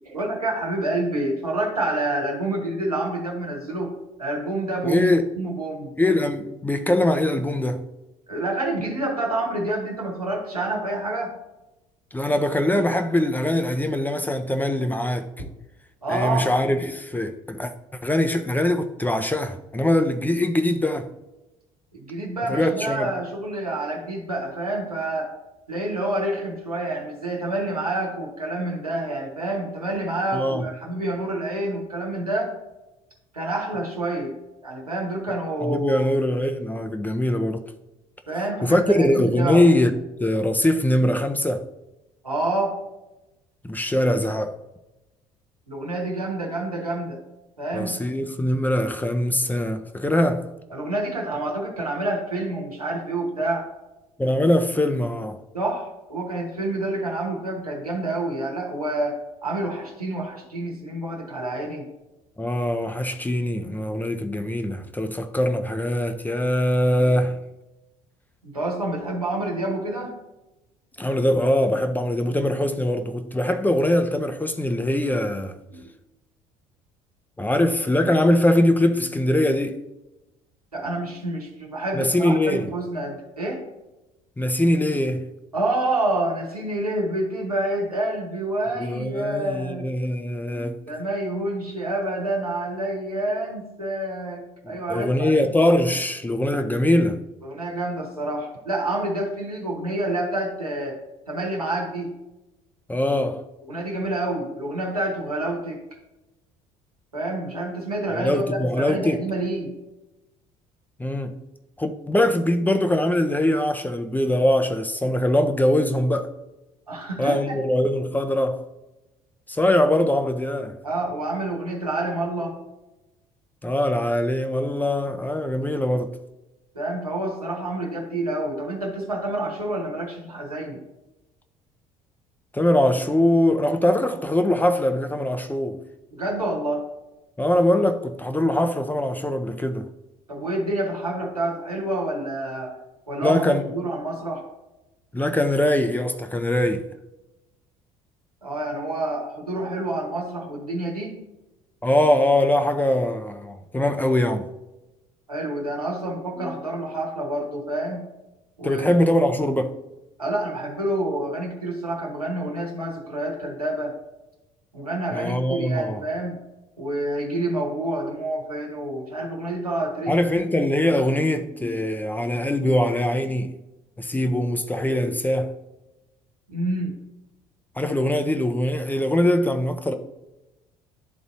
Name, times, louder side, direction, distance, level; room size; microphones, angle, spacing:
voice 1, 0.0-3.9 4.2-5.1 5.4-5.9 8.3-11.3 16.0-16.5 21.9-25.3 25.7-32.5 33.3-34.3 34.6-36.1 38.3-39.6 42.2-42.8 45.7-47.2 47.6-48.0 50.7-53.7 55.5-61.9 68.4-70.1 74.8-74.9 75.7-75.8 80.7-83.6 85.5-89.9 90.9-95.3 97.4-101.0 101.3-102.1 103.6-105.8 107.1-109.7 116.9-117.6 120.8-122.6 126.7-130.8 136.1-136.9 140.3-142.8 143.1-144.4 148.4-151.2 155.3-158.0 158.6-159.0 160.2-164.0 164.7-166.4 166.8-170.2 176.5-177.0, right 1 dB, 90° right, 1.1 m, -28 dB
voice 2, 4.8-5.2 6.0-7.8 12.1-15.3 16.1-17.7 18.0-21.1 22.5-23.1 30.3-30.7 35.6-37.6 38.6-39.9 40.2-41.6 43.6-44.6 47.7-50.5 54.2-55.4 62.4-67.4 71.0-75.6 77.4-79.8 81.9-82.7 84.4-85.3 88.8-90.8 94.6-97.2 102.9-103.4 108.1-109.2 111.0-111.4 111.8-116.3 117.2-118.6 119.5-120.8 123.6-126.1 132.5-135.8 137.4-139.9 143.2-143.7 145.1-146.9 151.8-154.5 156.4-156.5 158.6-159.7 165.1-166.0 170.1-173.6 174.0-175.5 177.8-179.9, left 1 dB, 10° left, 0.5 m, -22 dB
11.5 x 4.0 x 2.6 m
figure-of-eight pair, 55°, 19 cm